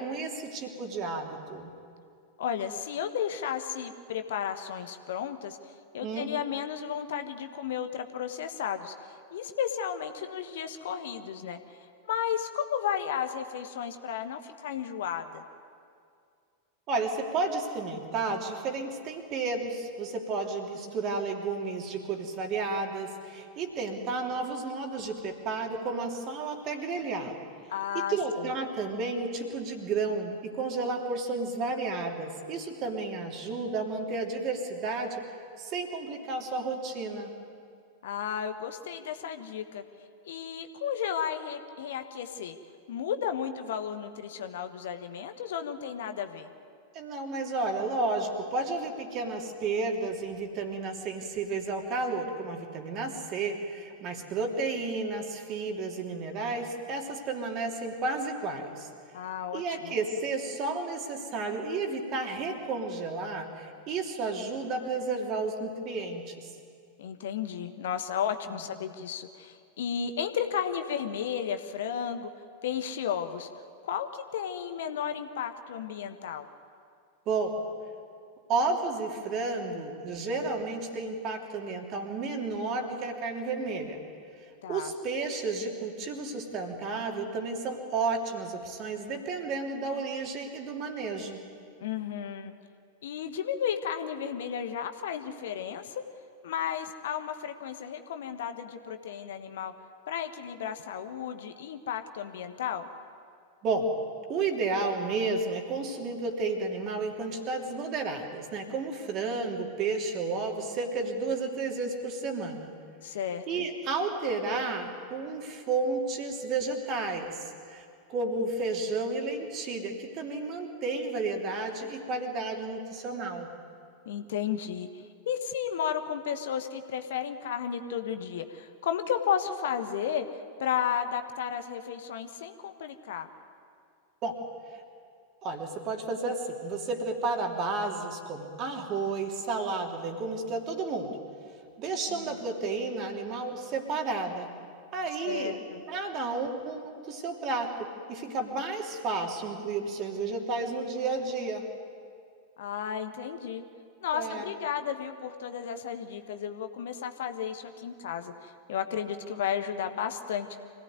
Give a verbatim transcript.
com esse tipo de hábito? Olha, se eu deixasse preparações prontas, eu teria Hum, menos vontade de comer ultraprocessados, especialmente nos dias corridos, né? Mas como variar as refeições para não ficar enjoada? Olha, você pode experimentar diferentes temperos, você pode misturar legumes de cores variadas e tentar novos modos de preparo, como assar ou até grelhar. E Ah, sim. trocar também o tipo de grão e congelar porções variadas. Isso também ajuda a manter a diversidade sem complicar a sua rotina. Ah, eu gostei dessa dica. E congelar e re- reaquecer, muda muito o valor nutricional dos alimentos ou não tem nada a ver? É, não, mas olha, lógico, pode haver pequenas perdas em vitaminas sensíveis ao calor, como a vitamina C, mas proteínas, fibras e minerais, essas permanecem quase iguais. Ah, E ótimo. aquecer só o necessário e evitar recongelar, isso ajuda a preservar os nutrientes. Entendi. Nossa, ótimo saber disso. E entre carne vermelha, frango, peixe e ovos, qual que tem menor impacto ambiental? Bom, ovos e frango geralmente têm impacto ambiental menor do que a carne vermelha. Os Tá. peixes de cultivo sustentável também são ótimas opções, dependendo da origem e do manejo. Uhum. E diminuir carne vermelha já faz diferença, mas há uma frequência recomendada de proteína animal para equilibrar saúde e impacto ambiental? Bom, o ideal mesmo é consumir proteína animal em quantidades moderadas, né? Como frango, peixe ou ovos, cerca de duas a três vezes por semana. Certo. E alterar com fontes vegetais, como feijão e lentilha, que também mantém variedade e qualidade nutricional. Entendi. E se moro com pessoas que preferem carne todo dia, como que eu posso fazer para adaptar as refeições sem complicar? Bom, olha, você pode fazer assim: você prepara bases como arroz, salada, legumes para todo mundo, deixando a proteína animal separada. Certo. Aí, cada um com um do seu prato e fica mais fácil incluir opções vegetais no dia a dia. Ah, entendi. Nossa, É. obrigada, viu, por todas essas dicas. Eu vou começar a fazer isso aqui em casa. Eu acredito que vai ajudar bastante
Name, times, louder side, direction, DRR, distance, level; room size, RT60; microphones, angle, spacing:
voice 1, 0.0-1.7 6.0-6.3 16.9-27.3 27.9-35.2 35.6-37.3 46.9-58.9 59.5-66.5 77.3-77.6 78.5-84.0 84.7-91.5 103.6-103.9 104.3-112.7 113.5-123.5 134.2-134.4 135.4-141.2 141.8-144.5 144.9-145.6 145.9-151.7 154.1-154.5, right 3 dB, 35° right, 2 dB, 3.1 m, -32 dB
voice 2, 2.4-5.6 5.9-8.9 9.3-11.6 12.1-15.4 27.7-28.5 38.0-39.8 40.2-42.6 42.9-46.5 59.1-59.9 67.0-72.3 72.6-73.5 73.8-76.5 84.6-84.9 91.8-92.5 93.0-95.9 96.4-99.7 100.1-102.9 113.0-113.7 124.0-133.3 142.1-142.4 145.2-145.8 152.6-153.6 154.0-160.5, left 8 dB, 60° left, 8 dB, 1.3 m, -33 dB
25.5 x 17.5 x 9.6 m, 2.3 s
figure-of-eight pair, 90°, 0 cm